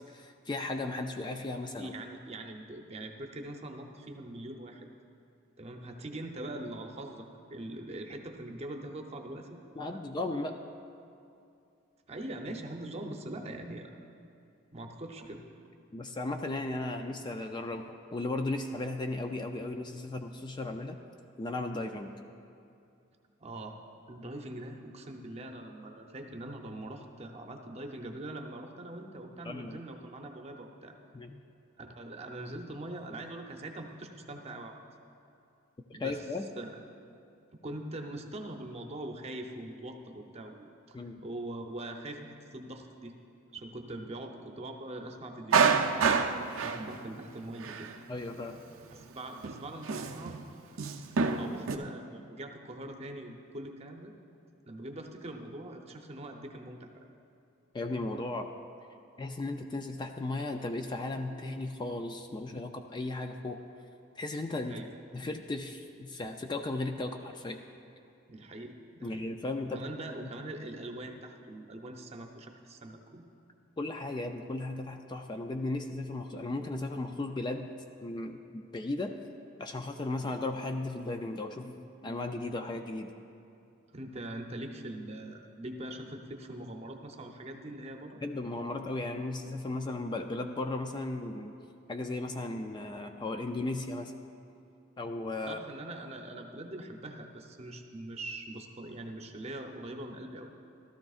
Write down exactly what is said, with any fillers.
فيها حاجة محدش وقع فيها مثلا. يعني يعني ب- يعني البركة دي مثلا نط فيها مليون واحد، تمام. هتيجي انت بقى اللي على حظك ال- الحته بتاعت الجبل دي هتطلع دلوقتي. محدش ضامن بقى. ايوه ماشي، محدش ضامن، بس لا يعني ما اعتقدش كده. بس عامة يعني أنا نفسي أجربها، واللي برضه نفسي أعملها تاني أوي أوي أوي، نفسي أسافر مخصوص عشان أعملها، إن أنا أعمل دايفنج. اه الدايفنج ده اقسم بالله، انا لما انا فاكر ان انا لما رحت عملت الدايفنج قبل كده، لما رحت انا وانت وبتاع، لما أيوه. نزلنا وكان معانا ابو غابه وبتاع، انا انا نزلت الميه. انا عايز اقول لك انا ساعتها ما كنتش مستمتع قوي عامه، كنت خايف بس بس. كنت مستغرب الموضوع وخايف ومتوتر وبتاع و... مم. و- وخايف من حته الضغط دي، عشان كنت بيقعد كنت بقعد اسمع فيديوهات وبتاع عن الضغط اللي تحت الميه وكده. أيوه فعلا. بس بعد بس بعد ما خلصتها روحت بقى، رجعت القاهرة تاني وكل الكلام ده، لما جيت بقى افتكر الموضوع اكتشفت ان هو قد ايه كان ممتع فعلا. يا ابني موضوع، تحس إن أنت بتنزل تحت المية، أنت بقيت في عالم تاني خالص ملوش علاقة بأي حاجة فوق. تحس إن أنت أنت ايوه سافرت في في في كوكب غير الكوكب حرفيا. دي حقيقة دي حقيقة. يعني فاهم أنت وكمان بقى بتتكلم. وكمان ال- الالوان تحت، والوان السمك وشكل السمك و... كل حاجة يا ابني، كل حاجة تحت تحفة. أنا بجد نفسي أسافر مخصوص، أنا ممكن أسافر مخصوص بلاد م- بعيدة عشان خاطر مثلا أجرب حاجة جديدة في الدايفنج، أو أشوف أنواع جديدة وحاجات جديدة. انت انت ليك في ال... ليك بقى شكلك ليك في المغامرات مثلا والحاجات دي اللي هي بره. بحب المغامرات أوي، يعني نفسي أسافر مثلا ب- بلاد بره مثلا، حاجة زي مثلا آه، هو إندونيسيا مثلا، أو آه، تعرف ان انا انا انا البلاد دي بحبها، بس مش مش بسط... يعني مش اللي هي قريبة من قلبي قوي.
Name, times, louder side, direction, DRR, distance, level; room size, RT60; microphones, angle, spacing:
voice 1, 0.1-1.9 9.8-10.6 15.9-21.0 21.4-22.1 29.4-29.8 31.1-31.4 35.9-36.5 40.9-41.2 48.1-48.6 57.7-58.5 59.2-63.6 64.2-64.8 65.1-67.6 69.0-69.8 70.2-70.3 73.8-77.7 78.0-79.1 79.6-83.1 88.2-91.5 91.9-94.1 95.0-95.6, left 2 dB, 20° left, 5 dB, 0.3 m, -36 dB
voice 2, 1.8-4.9 5.6-10.0 12.1-13.9 14.7-15.4 23.4-23.8 24.1-31.0 31.8-34.8 35.9-36.2 36.6-36.8 37.6-43.1 43.5-47.9 48.9-50.4 51.2-54.1 54.7-57.1 64.7-64.9 68.3-69.3 69.7-73.2 83.9-88.2 95.4-100.5, right 1 dB, 30° right, 3 dB, 0.7 m, -42 dB
Male speech man speaking, 45.5-47.0 47.6-47.9 49.0-49.1 49.4-50.4 50.8-51.8, right 5 dB, 70° right, 0.5 m, -27 dB
14.0 x 13.0 x 2.4 m, 2.6 s
head